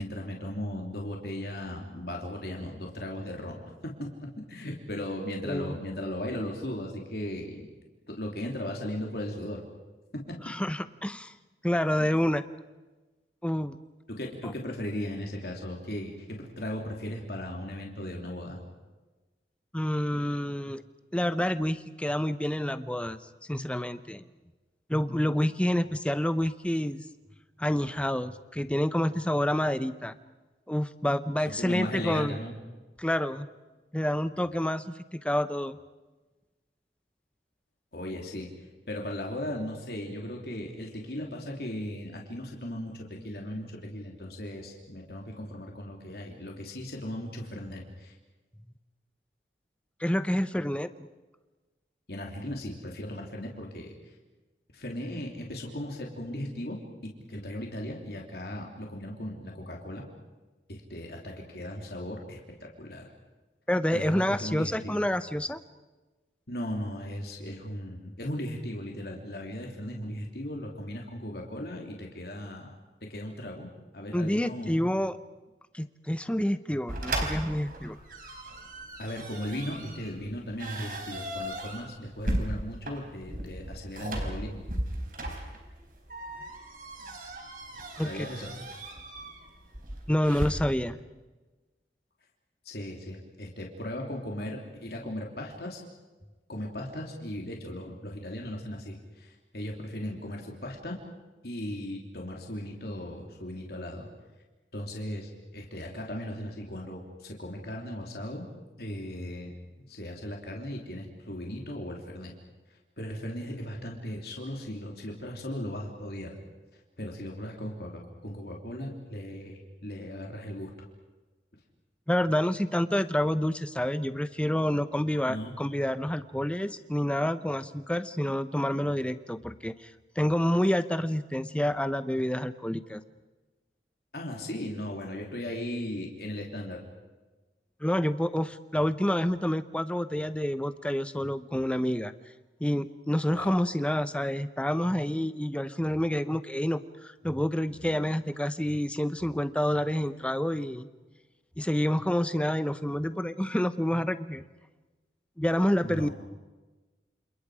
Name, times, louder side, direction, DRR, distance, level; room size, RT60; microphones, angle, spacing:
voice 1, 0.0-7.6 8.1-9.6 10.3-10.4 14.1-18.6 31.4-32.5 37.9-38.5 38.9-48.1 52.1-53.9 54.7-56.8 57.3-60.0 60.7-63.1 63.9-65.0 66.5-72.8 73.1-73.7 73.9-74.9 79.0-84.6 88.0-88.5 92.6-95.8 96.5-101.0 101.4-104.1 104.7-108.4 108.8-109.5 109.9-112.3 113.0-116.4 117.0-120.7 125.3-125.5 134.1-136.8 143.3-143.6 155.8-156.1, left 1 dB, 60° left, 0 dB, 3.2 m, -37 dB
voice 2, 10.4-11.3 11.6-12.4 13.4-13.8 19.7-20.8 21.1-23.2 23.5-24.2 24.9-27.1 27.6-30.1 30.7-32.4 33.0-33.5 33.9-35.8 50.0-50.9 63.7-65.6 74.1-75.2 75.7-78.0 88.0-88.3 90.1-91.0 122.1-133.0 137.8-142.1 142.6-150.9 151.6-154.4 155.4-156.1, equal, 5° left, 12 dB, 0.8 m, -28 dB
sound 1, 76.9-90.5, right 1 dB, 50° right, 4.3 m, -36 dB
29.0 x 27.5 x 5.0 m, 1.2 s
head